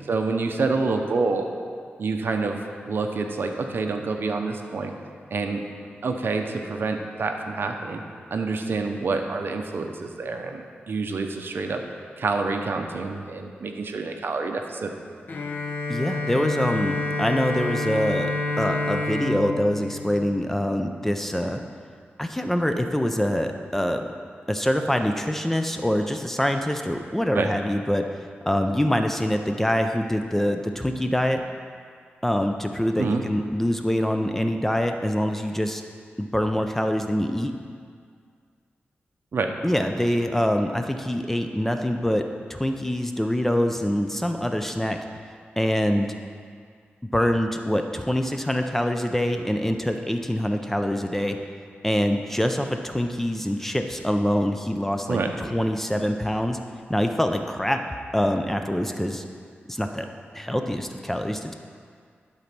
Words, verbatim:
So when you set a little goal, you kind of look, it's like, okay, don't go beyond this point. And okay, to prevent that from happening, understand what are the influences there. And usually it's a straight up calorie counting and making sure you're in a calorie deficit. Yeah, there was, um, I know there was a, a, a video that was explaining um, this, uh, I can't remember if it was a, a, a certified nutritionist or just a scientist or whatever right. have you, but um, you might have seen it, the guy who did the, the Twinkie diet. Um, to prove that mm-hmm. you can lose weight on any diet as long as you just burn more calories than you eat. Right. Yeah, they. Um, I think he ate nothing but Twinkies, Doritos, and some other snack, and burned what twenty-six hundred calories a day and intook eighteen hundred calories a day. And just off of Twinkies and chips alone, he lost like right. twenty-seven pounds. Now he felt like crap um, afterwards because it's not the healthiest of calories to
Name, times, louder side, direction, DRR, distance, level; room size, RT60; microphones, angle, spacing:
voice 1, 0.1-1.5 2.0-4.9 5.3-5.6 6.0-8.0 8.3-11.8 12.2-14.9 27.3-27.5 33.0-33.2 39.3-39.6 55.1-55.3, right 4 dB, 65° right, 4 dB, 0.7 m, -27 dB
Bowed string instrument, 15.3-21.0, left 2 dB, 55° left, 0.8 m, -29 dB
voice 2, 15.9-18.3 18.6-21.6 22.2-24.1 24.5-28.1 28.5-31.4 32.2-35.8 36.2-37.5 39.6-42.2 42.5-45.0 45.6-46.1 47.1-51.4 51.8-56.6 56.9-57.8 58.1-59.2 59.7-60.1 60.3-61.5, equal, 5° left, 5 dB, 0.4 m, -25 dB
11.5 x 4.0 x 5.9 m, 2.1 s
wide cardioid pair, 135°, 4 cm